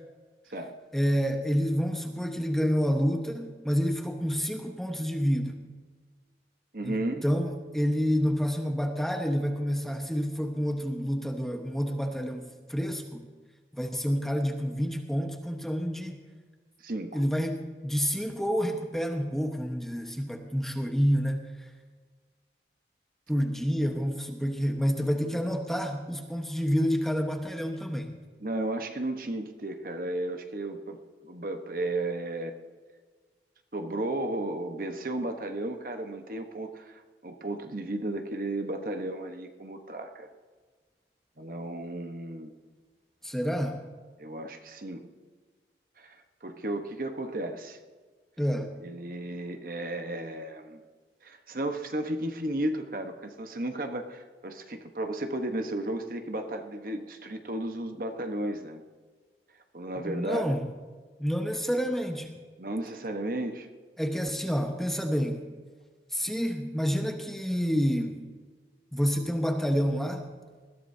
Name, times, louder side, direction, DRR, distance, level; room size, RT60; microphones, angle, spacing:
voice 1, 0.9-5.6 6.8-7.0 7.2-13.3 13.7-16.1 17.1-21.4 23.3-28.1 43.2-43.8 48.4-48.7 60.0-60.6 61.2-62.3 64.0-65.5 66.1-68.3 68.9-70.2, equal, ahead, 3 dB, 1.1 m, -28 dB
voice 2, 6.7-7.2 16.8-17.2 28.4-31.0 31.2-32.6 33.7-40.3 41.4-42.5 43.4-43.7 44.2-45.0 46.0-46.2 46.4-47.8 48.8-50.8 51.2-58.8 59.7-60.5 62.6-63.7, right 1 dB, 50° right, 6 dB, 1.1 m, -34 dB
20.5 x 14.5 x 2.8 m, 1.5 s
head